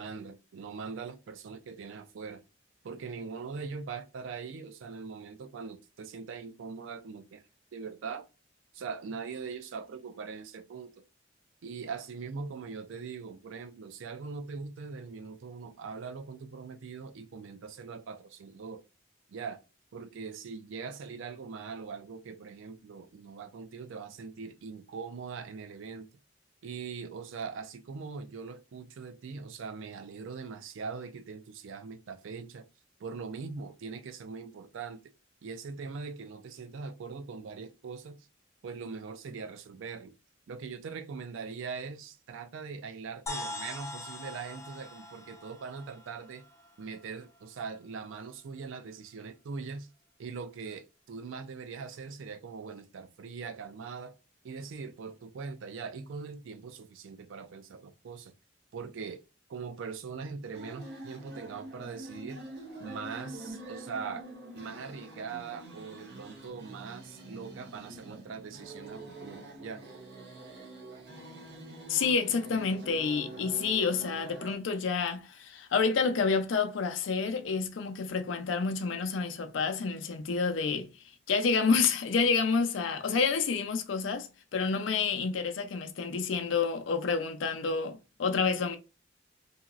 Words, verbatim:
manda, no manda a las personas que tienes afuera, porque ninguno de ellos va a estar ahí, o sea, en el momento cuando tú te sientas incómoda, como que de verdad, o sea, nadie de ellos se va a preocupar en ese punto. Y así mismo como yo te digo, por ejemplo, si algo no te gusta desde el minuto uno, háblalo con tu prometido y coméntaselo al patrocinador, ya, porque si llega a salir algo mal o algo que, por ejemplo, no va contigo, te vas a sentir incómoda en el evento. Y, o sea, así como yo lo escucho de ti, o sea, me alegro demasiado de que te entusiasme esta fecha. Por lo mismo, tiene que ser muy importante. Y ese tema de que no te sientas de acuerdo con varias cosas, pues lo mejor sería resolverlo. Lo que yo te recomendaría es trata de aislarte lo menos posible de la gente, o sea, como porque todos van a tratar de meter, o sea, la mano suya en las decisiones tuyas y lo que tú más deberías hacer sería como, bueno, estar fría, calmada y decidir por tu cuenta ya y con el tiempo suficiente para pensar las cosas, porque como personas entre menos tiempo tengamos para decidir, más, o sea, más arriesgada o de pronto más locas van a ser nuestras decisiones a futuro, ya. Sí, exactamente. Y, y sí, o sea, de pronto ya, ahorita lo que había optado por hacer es como que frecuentar mucho menos a mis papás en el sentido de, ya llegamos, ya llegamos a, o sea, ya decidimos cosas, pero no me interesa que me estén diciendo o preguntando otra vez lo mismo.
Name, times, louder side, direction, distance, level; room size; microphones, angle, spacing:
voice 1, 0.0-2.4 2.8-7.4 7.7-8.3 8.7-11.0 11.6-18.8 19.3-19.6 19.9-26.1 26.6-32.7 33.0-35.0 35.4-38.2 38.6-40.1 40.5-46.4 46.8-49.9 50.2-54.2 54.4-58.3 58.7-59.2 59.5-62.4 62.8-64.2 64.5-69.8, right 5 dB, 80° right, 0.4 m, -41 dB
sound 1, 43.3-47.0, left 2 dB, 15° left, 0.4 m, -42 dB
sound 2, 60.5-74.5, right 2 dB, 60° right, 0.7 m, -46 dB
voice 2, 71.9-80.9 81.3-88.8, left 5 dB, 75° left, 0.5 m, -29 dB
2.9 x 2.8 x 2.4 m
head